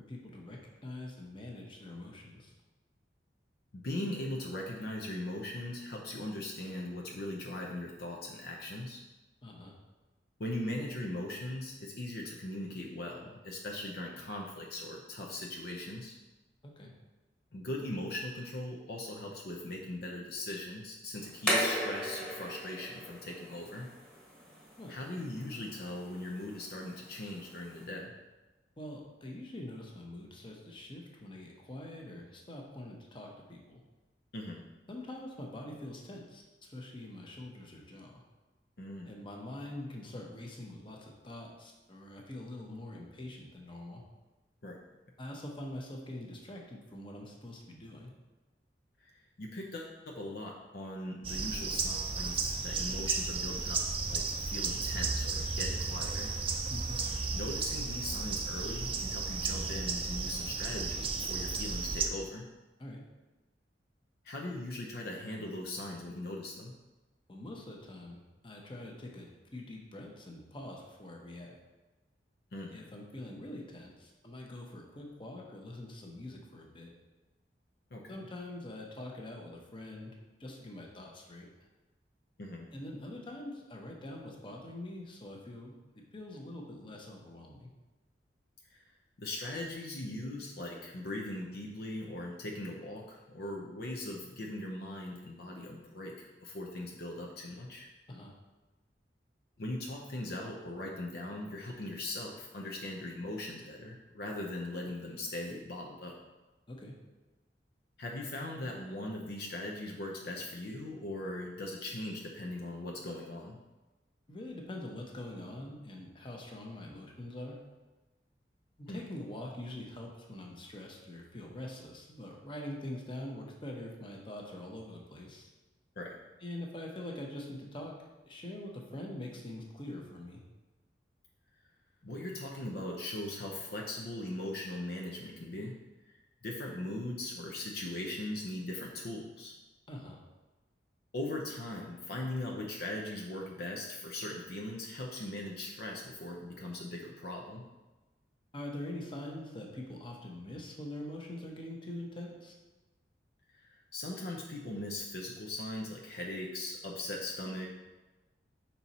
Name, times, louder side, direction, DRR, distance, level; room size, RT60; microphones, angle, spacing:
voice 1, 0.1-2.5 9.4-9.7 16.6-16.9 24.8-25.0 28.8-33.8 34.9-38.2 39.0-44.0 45.2-48.1 56.7-57.0 62.8-63.0 67.3-68.2 68.4-69.3 69.5-71.6 72.7-76.9 78.1-81.5 82.7-87.7 98.1-98.3 106.7-107.0 114.3-117.6 118.8-125.5 126.4-127.9 128.3-130.4 139.9-140.2 148.5-152.5, left 1 dB, 30° left, 0 dB, 0.9 m, -44 dB
voice 2, 3.7-9.0 10.4-16.1 17.5-23.9 24.9-28.1 34.3-34.6 38.8-39.1 44.6-44.8 49.0-56.3 57.3-62.4 64.2-66.7 72.5-72.8 77.9-78.3 82.4-82.7 88.7-88.9 89.2-97.9 99.6-106.1 108.0-113.6 118.9-119.0 126.0-126.2 132.0-135.7 136.1-139.6 141.1-147.6 153.6-157.7, left 1 dB, 60° left, 0 dB, 0.6 m, -40 dB
sound 1, 21.2-27.8, equal, 5° left, 1.2 m, -37 dB
sound 2, 51.2-62.1, right 4 dB, 30° right, 0.5 m, -34 dB
5.4 x 4.4 x 4.1 m, 1.1 s
head